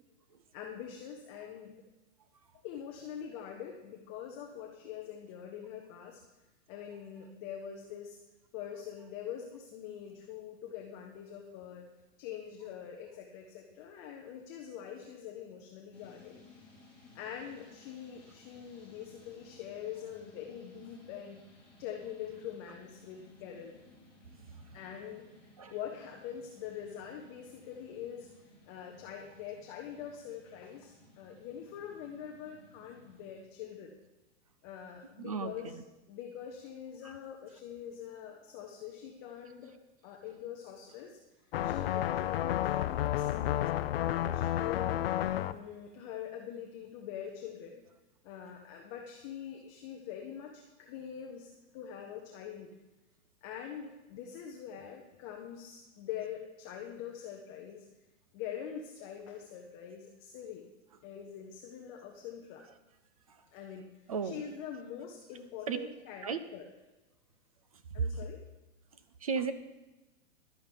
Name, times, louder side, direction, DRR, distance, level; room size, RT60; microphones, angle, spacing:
voice 1, 0.5-1.8 2.6-6.2 6.7-8.2 8.5-11.8 12.2-16.4 17.1-21.4 21.8-23.8 24.7-25.3 25.7-28.3 28.7-33.9 34.6-35.8 36.1-39.7 40.0-41.2 41.6-45.1 45.5-47.8 48.2-52.7 53.4-57.8 58.3-60.6 61.0-62.7 63.5-66.7 67.9-68.4, left 9 dB, 20° left, 1 dB, 0.8 m, -44 dB
sound 1, 15.9-33.3, left 1 dB, 5° left, 4.4 m, -59 dB
voice 2, 24.5-24.8 25.6-25.7 35.2-35.8 37.0-37.2 63.3-63.5 64.1-64.4 65.7-65.9 66.2-66.4 67.7-67.8 68.1-68.3 68.9-69.5, right 5 dB, 30° right, 11 dB, 0.4 m, -36 dB
sound 2, 41.5-45.5, left 12 dB, 50° left, 0.5 m, -31 dB
11.5 x 10.0 x 5.3 m, 1.1 s
supercardioid pair, 170°, 38 cm